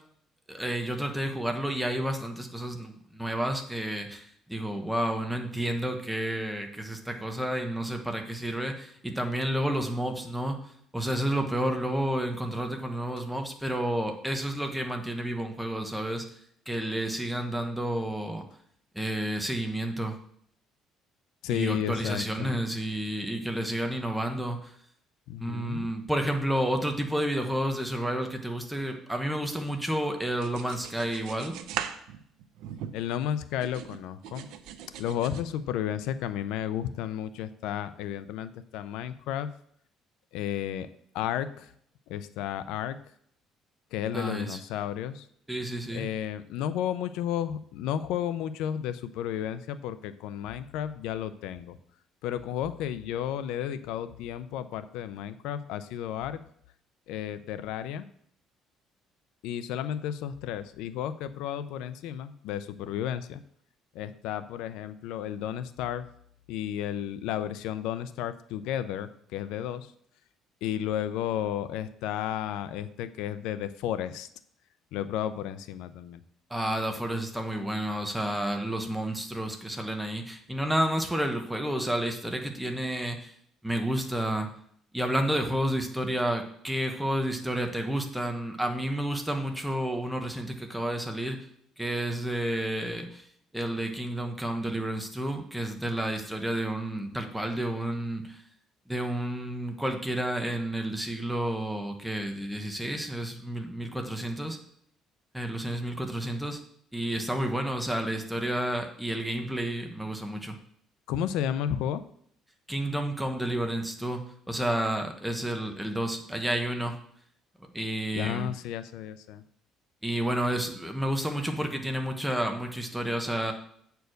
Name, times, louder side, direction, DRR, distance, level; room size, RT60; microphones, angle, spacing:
voice 1, 0.5-10.6 10.9-16.3 16.7-18.4 18.9-20.2 21.5-24.7 25.4-31.5 44.1-44.6 45.5-46.1 76.5-83.3 83.6-84.5 84.9-91.4 91.8-93.3 93.5-98.4 98.9-104.6 105.3-106.6 106.9-110.6 112.7-114.2 114.5-117.0 117.7-118.5 120.0-123.5, right 1 dB, 5° right, 4 dB, 1.0 m, -30 dB
voice 2, 21.4-22.6 25.3-25.9 32.9-34.5 35.0-39.5 40.3-40.9 41.1-41.7 42.1-43.0 43.9-45.3 45.9-51.8 52.2-56.4 57.1-58.1 59.4-63.4 63.9-66.0 66.5-69.9 70.6-74.3 74.9-76.2 111.1-112.0 118.1-119.4, left 10 dB, 90° left, 13 dB, 0.5 m, -33 dB
sound 1, 30.4-33.2 33.6-35.4, right 9 dB, 80° right, 0.6 m, -39 dB
8.0 x 4.6 x 6.5 m, 0.67 s
cardioid pair, 140°, 0 cm